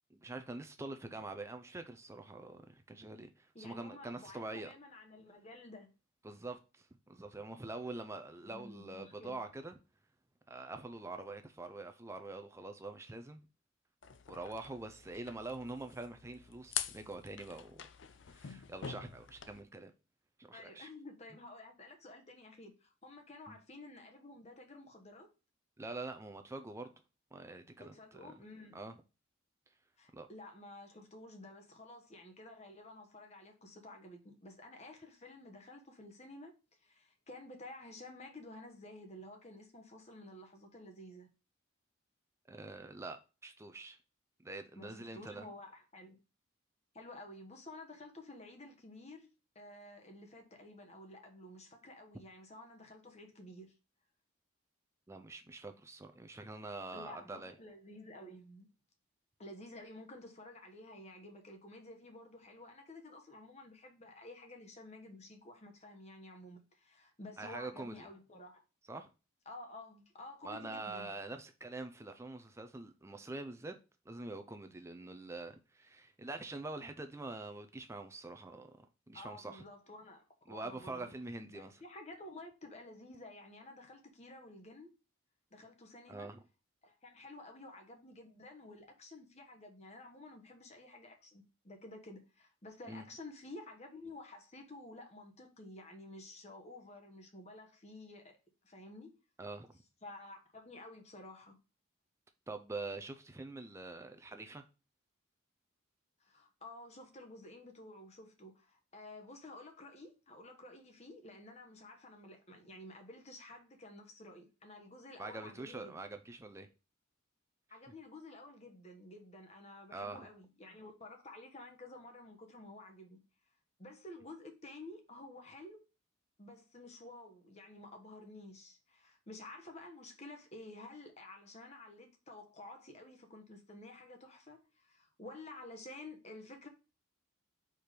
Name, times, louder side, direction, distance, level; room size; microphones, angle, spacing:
voice 1, 0.1-4.7 6.2-9.8 10.5-13.4 14.3-17.8 18.3-19.9 20.4-20.9 23.5-23.6 25.8-26.9 27.3-28.3 28.7-28.9 30.1-30.3 42.5-44.0 44.4-45.5 55.1-57.5 67.4-68.1 68.9-69.1 70.4-73.8 74.1-79.6 80.5-81.8 86.1-86.4 92.9-93.0 99.4-99.7 102.5-104.6 115.2-116.7 119.9-120.3, right 2 dB, 15° right, 0.4 m, -45 dB
voice 2, 3.5-5.9 8.4-9.4 20.5-25.3 27.8-28.8 30.0-36.5 36.8-41.3 44.8-46.2 46.9-49.3 49.5-53.7 56.9-58.7 59.4-68.6 69.5-71.1 79.1-81.1 81.5-84.9 85.5-86.3 86.8-98.4 98.6-99.1 100.0-101.6 106.2-115.9 117.7-123.2 123.8-125.8 126.4-136.7, left 2 dB, 30° left, 1.1 m, -52 dB
sound 1, 14.0-19.6, left 9 dB, 60° left, 0.5 m, -45 dB
4.9 x 4.4 x 5.1 m
head